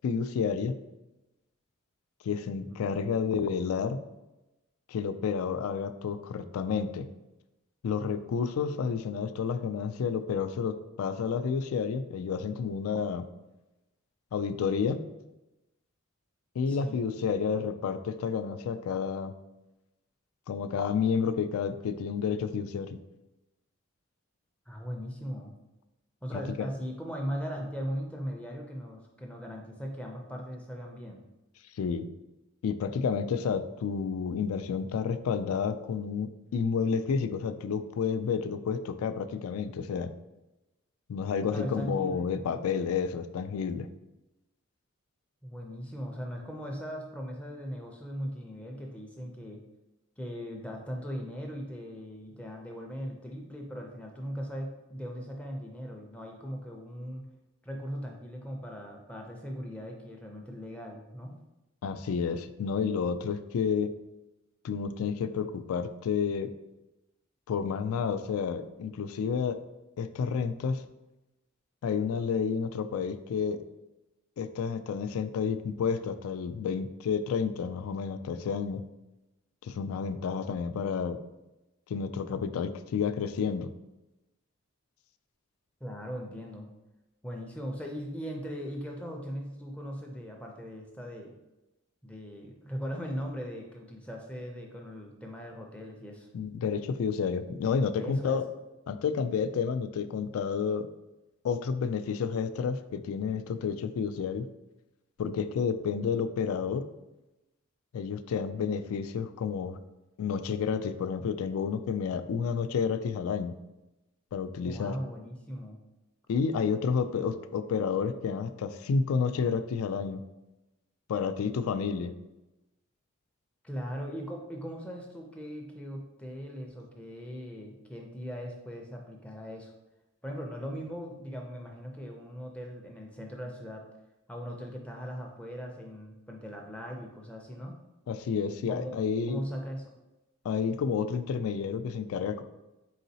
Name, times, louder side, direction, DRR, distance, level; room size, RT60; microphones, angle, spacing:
voice 1, 0.0-0.7 2.2-4.0 4.9-7.1 7.8-13.3 14.3-15.0 16.6-19.3 20.5-23.0 26.3-26.7 31.7-32.1 32.6-40.1 41.1-43.9 61.8-63.9 64.6-66.5 67.5-69.6 70.0-70.8 71.8-73.6 74.4-78.8 79.6-81.2 81.9-83.7 96.3-98.4 98.9-100.9 101.4-104.5 105.2-106.9 107.9-109.8 110.2-113.5 114.3-115.0 116.3-120.2 121.1-122.2 138.1-139.4 140.4-142.4, left 6 dB, 80° left, 12 dB, 0.3 m, -30 dB
voice 2, 16.7-17.0 24.7-25.5 26.2-31.2 41.5-42.3 45.4-49.6 50.2-57.3 57.6-61.4 85.8-86.7 87.2-91.3 92.0-96.3 98.0-98.4 114.6-115.8 123.6-129.7 130.2-133.8 134.3-137.8 138.7-139.0 139.3-139.9, equal, 5° left, 1 dB, 0.4 m, -39 dB
4.0 x 3.8 x 2.7 m, 1.0 s
head